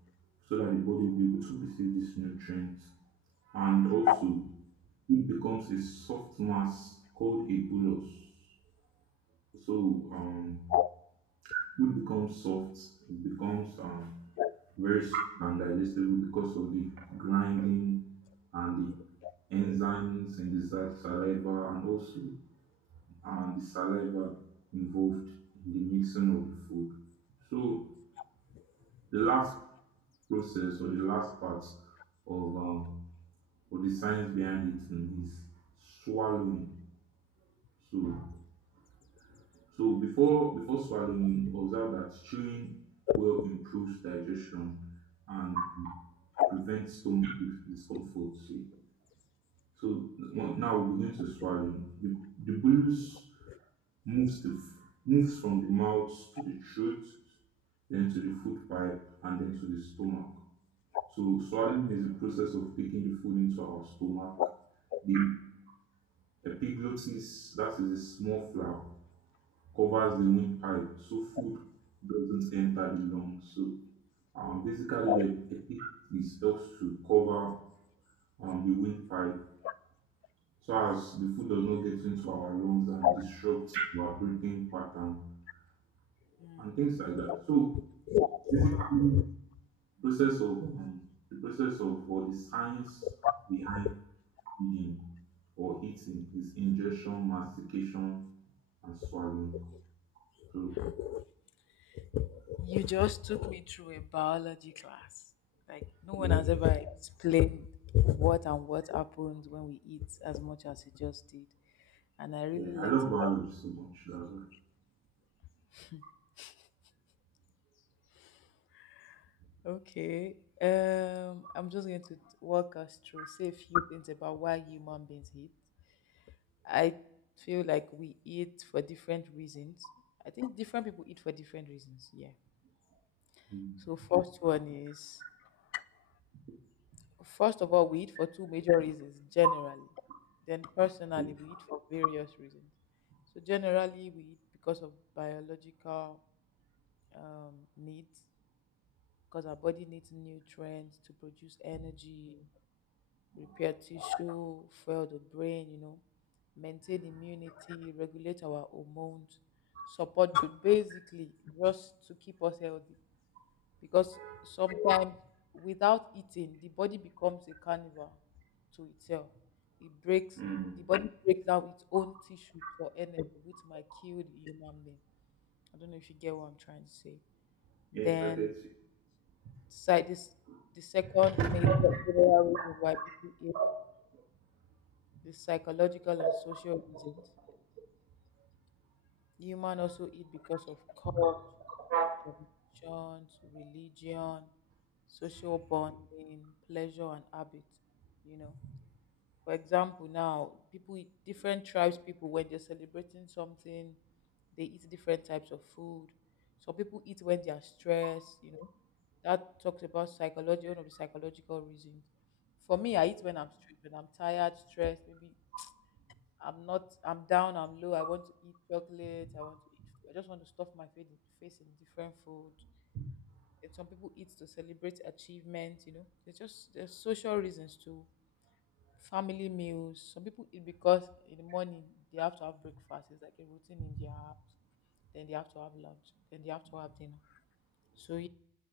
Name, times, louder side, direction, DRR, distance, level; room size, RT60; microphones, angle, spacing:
voice 1, 0.5-2.9 3.5-4.4 5.1-8.2 9.5-10.6 11.4-14.1 14.8-18.1 18.5-18.9 19.5-22.3 23.2-24.3 24.7-25.2 25.5-26.9 27.5-27.8 29.1-29.5 30.3-31.7 32.3-32.9 33.7-35.4 35.8-36.7 37.9-38.3 39.7-42.8 43.2-43.4 43.7-44.8 45.3-45.9 46.5-48.7 49.8-53.2 54.1-57.1 57.9-60.3 61.2-64.4 65.0-65.4 66.4-68.8 69.7-71.6 72.0-73.8 74.3-75.4 75.7-77.6 78.4-79.4 80.6-83.1 83.4-85.2 86.6-87.7 88.5-89.1 90.0-91.0 91.3-93.1 93.5-93.9 94.6-95.0 95.6-98.3 98.8-99.5 100.5-100.7 106.2-106.4 112.5-114.5 123.2-123.3 133.5-133.8 141.2-141.3 153.4-153.6 159.7-159.8 170.4-170.8 177.9-178.5 181.4-182.0 182.5-182.6 183.5-183.7 186.2-186.3 191.2-191.3 191.9-192.0 222.9-223.0, right 8 dB, 80° right, -1 dB, 2.2 m, -32 dB
voice 2, 88.1-89.2 93.2-93.3 99.7-99.8 100.8-101.2 101.9-105.1 105.7-107.7 107.9-111.5 112.2-113.3 115.7-116.0 116.4-116.5 118.8-119.2 119.6-120.3 120.6-125.5 126.6-126.9 127.4-129.9 130.4-132.3 133.9-135.2 135.7-135.8 137.2-139.5 140.5-142.5 143.4-144.3 144.7-146.2 147.1-148.0 149.3-150.9 151.2-152.5 153.4-156.0 156.6-159.3 160.0-161.9 162.4-162.8 163.9-164.2 164.4-165.1 165.5-167.4 167.7-168.1 168.8-169.3 169.8-170.2 170.9-172.1 172.8-175.0 175.7-177.2 178.0-178.5 179.7-180.3 180.8-183.0 183.4-183.5 185.2-186.3 186.7-187.1 189.4-191.3 192.8-193.3 193.5-194.5 195.2-197.6 198.3-198.5 199.5-200.5 200.9-203.9 204.6-206.1 206.7-208.2 208.5-208.7 209.2-212.0 212.7-213.5 213.8-214.5 214.8-215.3 216.4-218.2 218.7-219.6 220.0-220.4 220.7-221.0 221.4-221.5 222.0-222.5 223.8-224.3 224.6-226.1 226.4-228.0 229.1-232.6 232.9-234.3 235.1-235.9 236.3-237.2 238.0-238.3, left 15 dB, 80° left, 20 dB, 0.5 m, -34 dB
28.5 x 9.7 x 4.1 m, 0.75 s
cardioid pair, 90°, 20 cm